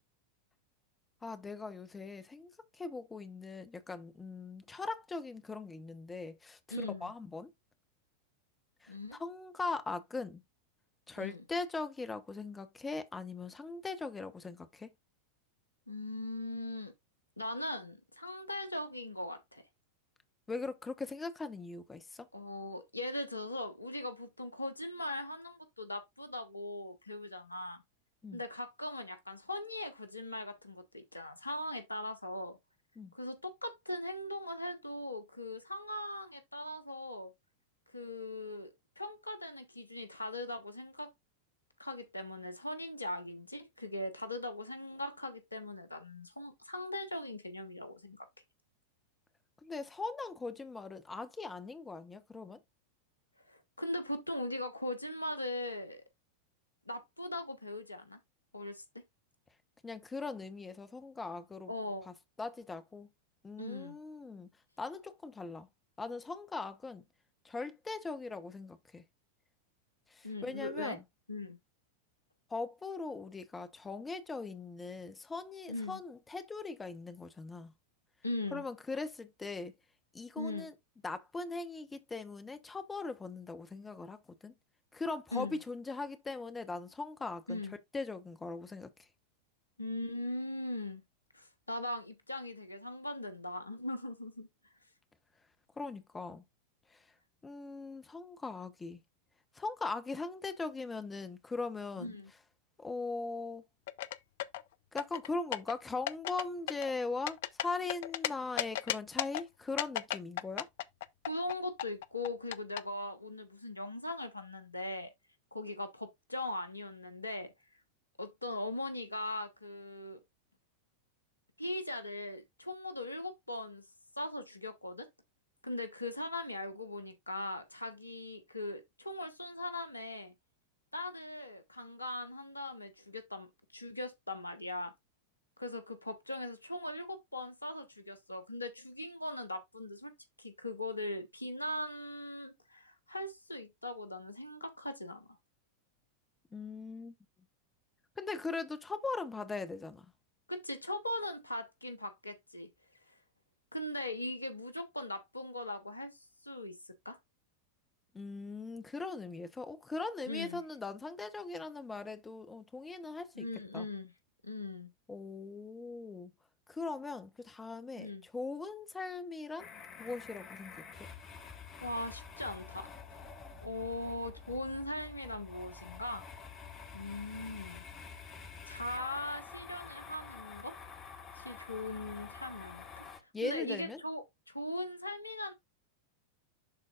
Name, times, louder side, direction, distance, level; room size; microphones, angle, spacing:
voice 1, 1.2-7.5 8.8-10.4 11.1-14.9 20.5-22.3 28.2-28.4 33.0-33.1 49.6-52.6 59.8-61.7 62.1-63.1 63.4-64.5 64.8-65.7 66.0-67.0 67.4-69.0 70.1-71.0 72.5-77.7 78.5-79.7 80.1-80.7 81.0-84.5 84.9-87.6 87.9-89.1 95.8-96.4 96.9-97.1 97.4-99.0 99.5-102.1 102.8-103.6 104.9-110.7 146.5-147.1 148.2-150.1 158.1-163.5 163.7-163.9 165.1-166.3 166.7-169.7 170.0-171.1 183.1-184.0, left 3 dB, 15° left, 0.9 m, -40 dB
voice 2, 6.7-7.1 8.9-9.2 11.2-11.4 15.9-16.9 17.4-19.6 22.3-27.8 28.3-32.6 33.1-37.3 37.9-41.1 41.8-48.3 53.5-56.0 56.9-58.2 58.5-59.0 61.7-62.1 63.6-64.0 70.2-71.0 71.3-71.6 75.7-76.0 78.2-78.6 80.4-80.7 85.3-85.6 87.5-87.8 89.8-91.0 91.3-94.5 102.0-102.3 111.3-115.1 115.5-117.5 118.2-120.2 121.6-123.8 124.2-125.1 125.6-130.3 130.9-133.5 133.7-134.9 135.6-140.1 140.4-145.4 150.5-152.7 153.1-153.2 153.7-156.8 157.0-157.2 160.3-160.6 163.3-164.1 164.4-164.9 168.0-168.2 171.8-172.9 173.6-176.2 176.9-177.8 178.7-180.7 181.3-185.5, left 1 dB, 85° left, 1.1 m, -40 dB
sound 1, 103.9-104.6 105.0-105.7 106.1-106.4 106.7-108.3 108.6-109.4 109.8-111.5 111.8-112.8, left 12 dB, 55° left, 0.5 m, -34 dB
sound 2, 169.6-183.2, left 5 dB, 30° left, 1.5 m, -49 dB
11.5 x 4.0 x 2.4 m
figure-of-eight pair, 90°, 0 cm